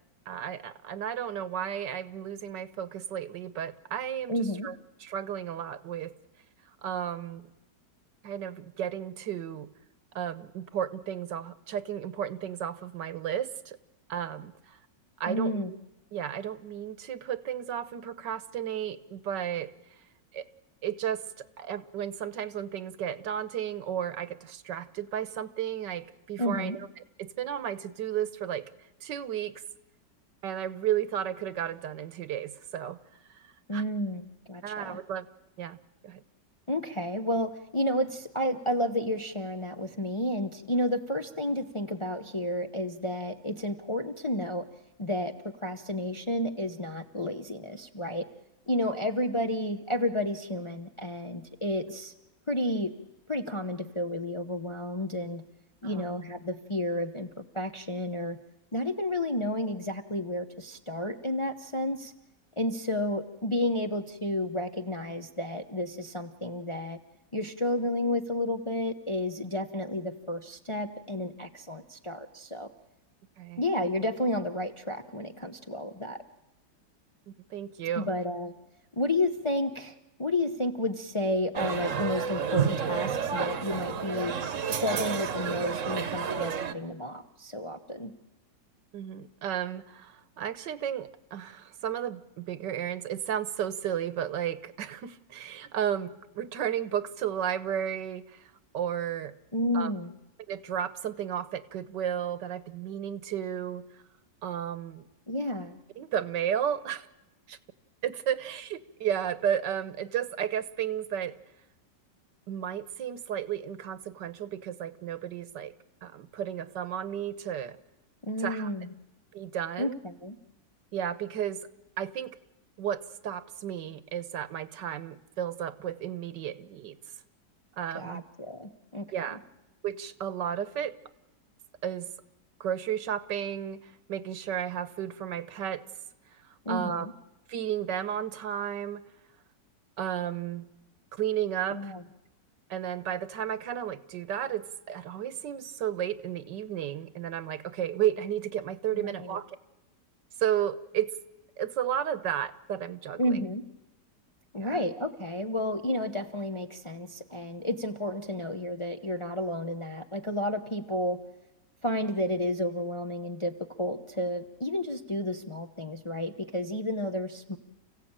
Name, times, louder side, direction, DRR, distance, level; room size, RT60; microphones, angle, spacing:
voice 1, 0.3-4.4 4.6-4.7 5.0-6.1 6.8-7.5 8.2-9.7 10.1-13.8 14.1-14.8 15.2-15.8 16.1-19.7 20.3-20.5 20.8-26.9 27.2-28.7 29.0-29.6 30.4-33.0 33.4-33.5 33.7-33.8 34.6-35.2 35.6-35.8 36.0-36.2 55.8-56.1 73.4-73.6 77.5-78.1 88.9-98.4 98.7-99.3 99.7-99.9 100.5-103.8 104.4-105.0 106.0-107.1 107.5-107.6 108.0-111.3 112.5-115.7 116.0-117.8 118.4-118.7 119.3-120.0 120.9-121.7 122.0-122.4 122.8-127.0 127.8-128.2 129.1-129.4 129.8-130.9 131.8-132.1 132.6-135.8 136.7-137.1 137.5-139.0 140.0-140.7 141.1-141.9 142.7-149.5 150.4-151.2 151.6-153.4 154.6-154.8, right 10 dB, 80° right, 15 dB, 1.6 m, -33 dB
voice 2, 4.3-4.7 15.3-15.7 26.4-26.8 33.7-35.0 36.7-44.7 45.0-48.2 48.7-52.1 52.5-52.9 53.3-55.4 55.8-57.3 57.5-58.4 58.7-62.1 62.6-67.0 67.3-72.7 73.6-76.2 78.0-78.5 79.0-84.3 84.7-88.1 99.5-100.1 105.3-105.8 118.2-118.9 119.8-120.4 127.9-129.1 129.3-129.4 136.6-137.1 141.7-142.0 148.9-149.4 153.2-153.6 154.5-161.2 161.8-167.6, left 1 dB, 25° left, 5 dB, 0.6 m, -31 dB
sound 1, 81.6-86.7, right 7 dB, 50° right, 1.3 m, -30 dB
30.0 x 16.0 x 8.8 m, 1.0 s
omnidirectional pair, 1.9 m